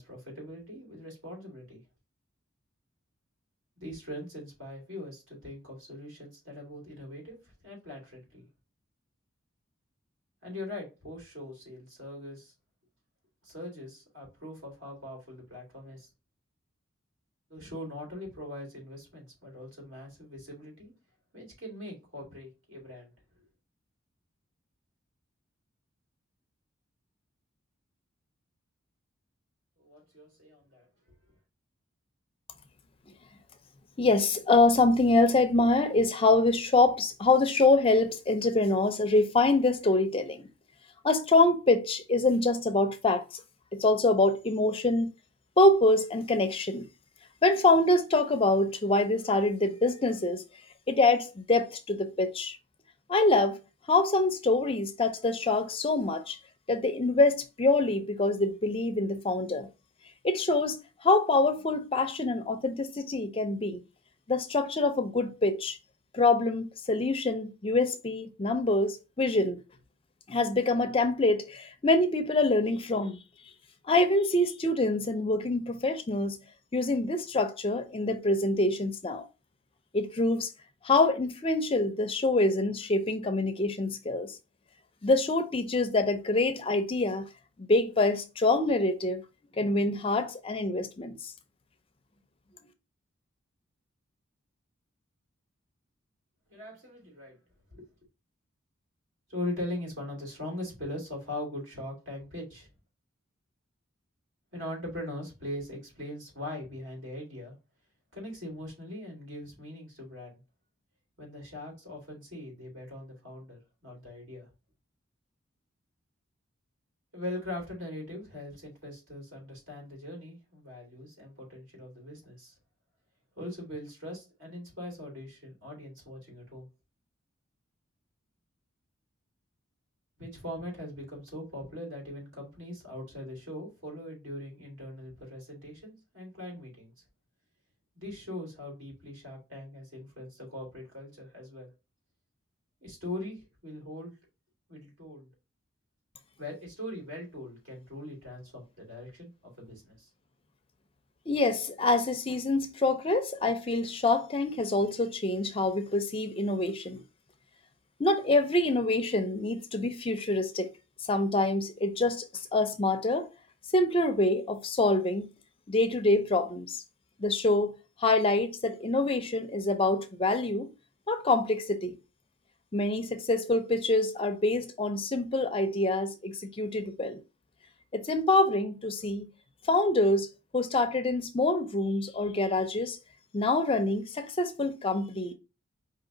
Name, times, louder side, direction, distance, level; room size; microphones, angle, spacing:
voice 1, 0.0-1.8 3.8-7.4 7.6-8.5 10.4-12.5 13.4-16.1 17.5-20.9 21.3-23.1 29.8-30.9 96.5-97.4 97.7-97.9 99.3-102.7 104.5-107.5 108.1-110.4 111.2-114.5 117.1-122.5 123.4-126.7 130.2-136.9 137.9-141.7 142.8-144.1 144.7-145.3 146.4-150.1, left 1 dB, 65° right, 2.8 m, -41 dB
voice 2, 34.0-40.4 41.0-43.2 43.7-45.1 45.6-46.9 47.4-50.4 50.9-52.6 53.1-53.6 53.9-56.4 56.7-59.7 60.2-63.8 64.3-65.8 66.1-69.6 70.3-73.2 73.9-76.4 76.7-79.2 79.9-80.5 80.8-84.4 85.0-87.3 87.7-89.2 89.6-91.3 151.3-157.0 158.0-160.7 161.1-163.3 163.7-165.3 165.7-166.8 167.2-167.7 168.0-170.7 171.1-171.9 172.7-177.2 177.9-179.3 179.7-180.3 180.5-183.0 183.3-185.3, left 2 dB, 25° left, 0.5 m, -25 dB
4.9 x 2.8 x 3.7 m
head